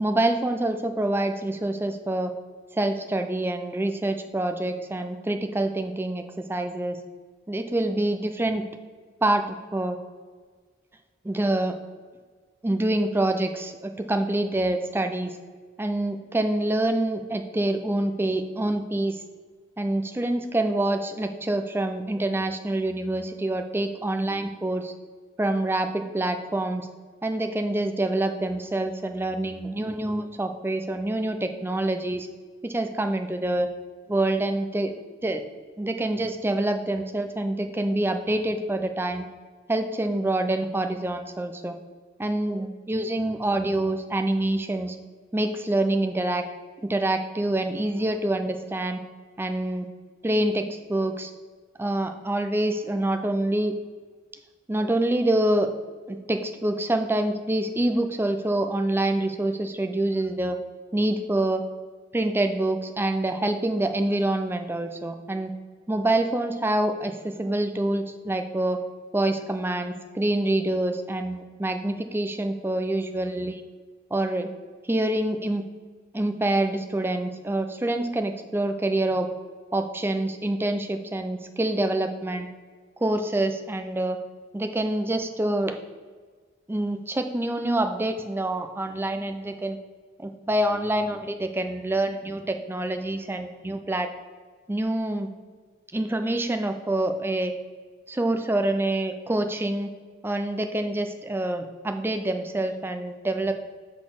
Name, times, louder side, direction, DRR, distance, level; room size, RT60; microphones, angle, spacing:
voice 1, 0.0-2.3 2.7-7.0 7.5-8.6 9.2-10.0 11.2-11.8 12.6-15.4 15.8-19.2 19.8-24.9 25.4-26.9 27.2-32.3 32.6-33.7 34.1-34.9 35.2-35.4 35.8-39.2 39.7-41.8 42.2-45.0 45.3-46.4 46.8-49.0 49.4-49.9 50.2-51.3 51.8-53.7 54.7-55.7 56.1-60.6 60.9-61.6 62.1-65.5 65.9-68.8 69.1-73.6 74.1-74.5 74.8-75.7 76.1-79.3 79.7-82.5 83.0-84.2 84.5-85.8 86.7-89.8 90.2-94.1 94.7-95.3 95.9-97.5 98.1-99.9 100.2-103.5, right 1 dB, 10° right, 7 dB, 0.4 m, -26 dB
5.9 x 3.9 x 6.1 m, 1.5 s
head